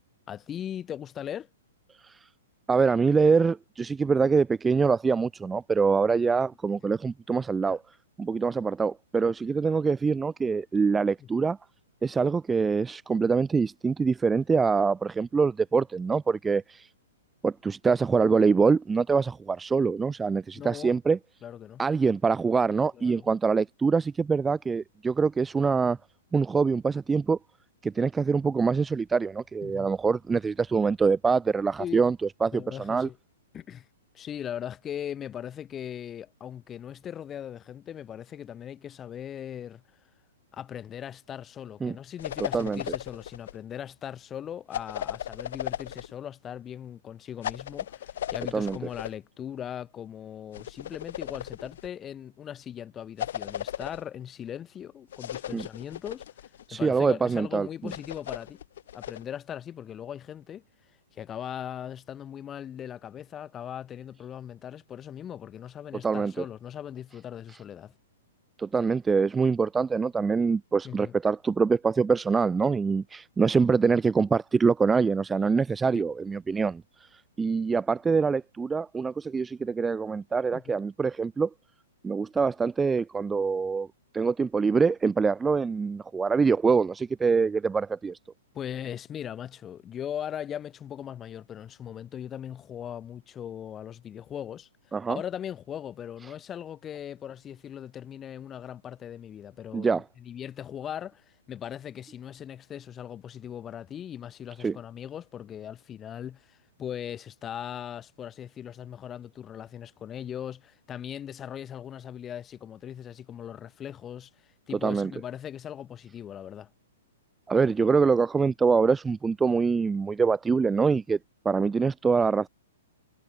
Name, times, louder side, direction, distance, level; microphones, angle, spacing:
voice 1, 0.3-1.5 7.6-7.8 9.2-9.3 11.2-11.5 18.2-18.4 20.5-20.9 21.4-21.8 22.9-23.3 29.6-29.9 31.8-32.0 32.5-33.2 33.5-33.9 34.1-39.8 40.5-56.2 56.7-58.6 58.9-60.6 61.1-67.9 70.8-71.1 75.9-76.0 80.5-80.8 88.5-94.7 95.1-116.7, left 9 dB, 20° left, 6.7 m, -39 dB
voice 2, 2.7-7.8 8.2-11.6 12.0-16.9 17.4-21.2 21.8-26.0 26.3-27.4 27.8-32.1 32.4-33.1 41.8-41.9 42.5-42.8 48.5-48.8 55.5-55.7 56.7-57.7 66.0-66.4 68.6-81.5 82.0-83.9 84.1-88.2 94.9-95.2 99.7-100.0 104.6-104.8 114.8-115.1 117.5-121.2 121.4-122.5, right 5 dB, 10° right, 1.4 m, -24 dB
sound 1, 42.2-43.6 44.7-46.1 47.4-49.1 50.5-51.9 53.2-54.0 55.1-56.6 57.9-59.2, left 11 dB, 65° left, 2.9 m, -36 dB
hypercardioid pair, 145°, 0 cm